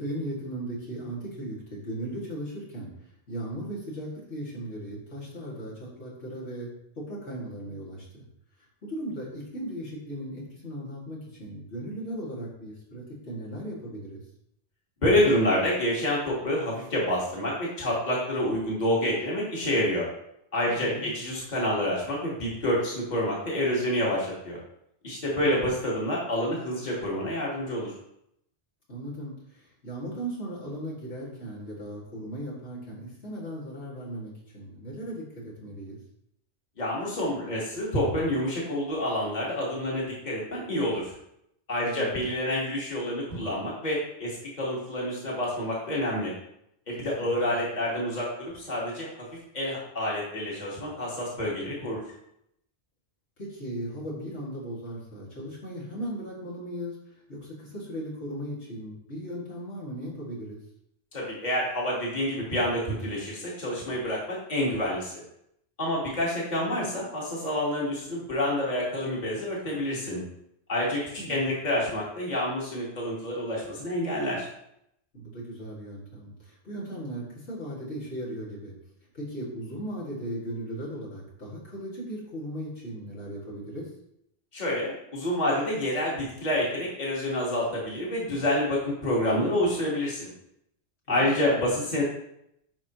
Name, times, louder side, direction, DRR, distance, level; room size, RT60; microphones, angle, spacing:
voice 1, 0.0-2.9 3.3-6.7 7.0-8.2 8.8-14.2 20.7-21.1 25.3-25.4 28.9-36.0 41.8-42.1 47.0-47.5 53.4-57.0 57.3-60.6 71.2-71.4 75.1-78.7 79.1-83.9 91.2-91.4, right 1 dB, 80° left, -6 dB, 2.6 m, -37 dB
voice 2, 15.0-20.1 20.5-24.6 25.0-27.9 36.8-41.1 41.7-46.3 46.9-49.1 49.5-52.0 61.1-65.2 65.8-70.2 70.7-74.5 84.5-90.3 91.1-92.0, left 1 dB, 40° left, -5 dB, 1.9 m, -28 dB
10.5 x 4.3 x 3.0 m, 0.77 s
omnidirectional pair, 1.1 m